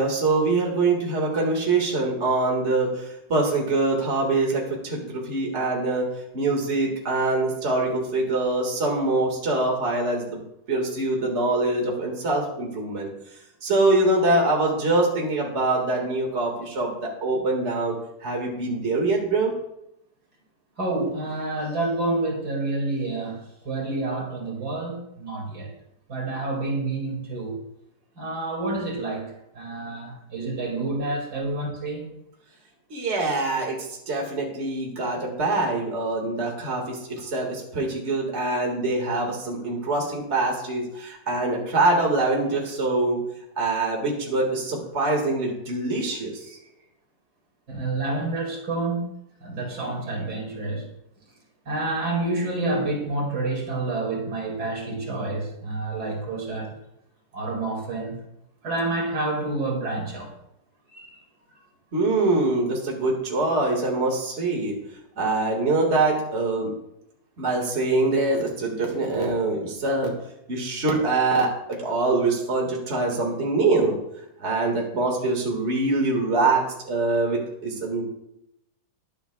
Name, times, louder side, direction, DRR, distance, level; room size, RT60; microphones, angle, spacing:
voice 1, 0.0-3.0 3.3-6.0 6.3-10.4 10.7-13.1 13.6-18.0 18.2-19.5 32.9-43.2 43.6-46.6 61.9-64.8 65.2-66.7 67.4-70.1 70.5-74.0 74.4-78.0, right 2 dB, 45° right, 0 dB, 2.1 m, -24 dB
voice 2, 20.8-23.4 23.6-25.7 26.1-27.6 28.2-32.1 47.7-49.1 49.4-50.9 51.7-56.7 57.3-58.2 58.6-60.3 60.9-61.1, right 2 dB, 75° right, 0 dB, 2.9 m, -28 dB
22.0 x 8.1 x 2.3 m, 0.80 s
omnidirectional pair, 1.7 m